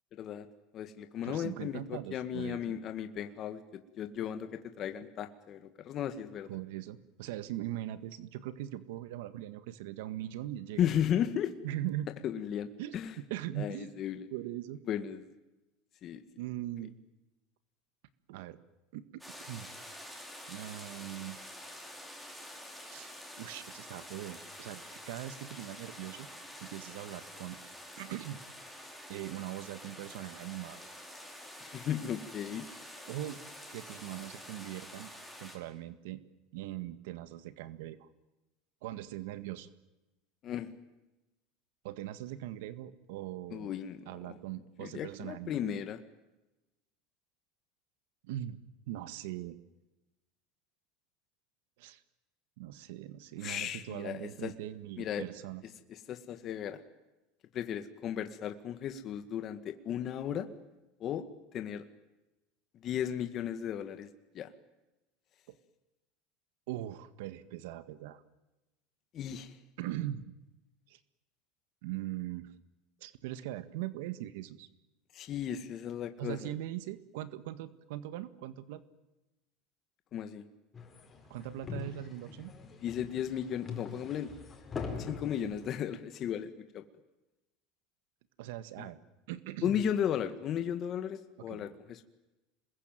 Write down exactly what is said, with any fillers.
¿Verdad? O decirle como, Por no, ven, te cincuenta invito aquí a palos, mi, a mi, imagínate. a mi penthouse, yo, yo, yo ando que te traigan tan severo carros. No, sí es verdad. Por eso. O sea, si- imagínate, si- yo creo que si yo puedo llamar a Julián y ofrecerle ya un millón y él llega. Julián. Ay, es horrible. Por eso. Bueno, sí, sí, ok. Mm, a ver. Mm, ush, ese está feo. O sea, cada vez que te pongas nervioso, empiezas a hablar con eh, una voz de algún personaje animado. Ok. O que tus manos se conviertan temporalmente en tenazas de cangrejo cuando estés nervioso. Mm, O tenazas de cangrejo o Uy, hablar no. con Yo voz de diría que la personaje animado. primera. Mm, No sé, no sé, no sé. Imagínate tú Mira, hablando esta, enfrente de mil mira, personas. es- esta está severa. ¿Qué prefieres? ¿Conversar con Jesús durante una hora o tener diez millones de dólares ya? Uh, pere- pesada, pesada. Y Mm, Pero es que, a ver, ¿qué me puede decir Jesús? sí, es que esa es la O sea, si cosa. él me dice, ¿cuánto, cuánto, cuánto gano? ¿Cuánto plata? ¿Cómo así? ¿Cuánta plata es la segunda opción? Dice diez millones, no, pongámosle cinco millones de dólares, igual es mucha plata. O sea, si- a ver. Un millón de dólares, un millón de dólares o Ok, hablar con Jesús.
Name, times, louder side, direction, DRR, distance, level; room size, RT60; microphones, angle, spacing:
voice 1, 0.1-0.5 0.7-6.5 10.8-11.5 12.2-13.2 13.6-14.2 14.9-15.3 16.0-16.2 31.6-32.7 40.4-40.7 43.5-44.4 44.8-46.0 53.4-54.5 55.0-55.2 55.9-56.8 57.5-60.5 61.0-61.2 61.5-61.8 62.8-64.1 64.3-64.5 69.1-69.6 75.1-76.5 80.1-80.4 82.8-84.3 85.0-86.8 88.8-88.9 89.6-92.0, left 9 dB, 40° left, 8 dB, 2.0 m, -35 dB
voice 2, 1.2-2.7 6.5-10.9 11.6-12.1 12.8-13.9 14.3-14.8 16.4-16.9 18.3-18.6 18.9-19.0 19.5-19.7 20.5-21.4 22.9-26.3 26.6-27.6 28.0-28.4 29.1-30.8 33.1-33.4 33.7-35.1 35.4-36.2 36.5-38.1 38.8-39.7 41.8-43.7 44.1-45.6 48.2-48.6 48.9-49.6 51.8-52.0 52.6-55.6 65.5-65.6 66.7-68.2 69.8-70.3 70.9-71.0 71.8-72.5 73.0-74.7 76.2-78.8 81.3-82.5 88.4-89.0 89.3-89.8 91.5-91.6, right 13 dB, 80° right, 13 dB, 1.7 m, -40 dB
sound 1, 19.2-35.6, equal, 5° right, 5.9 m, -48 dB
sound 2, 80.7-85.8, left 5 dB, 20° left, 5.3 m, -43 dB
27.5 x 21.5 x 9.3 m, 1.0 s
supercardioid pair, 135°, 0 cm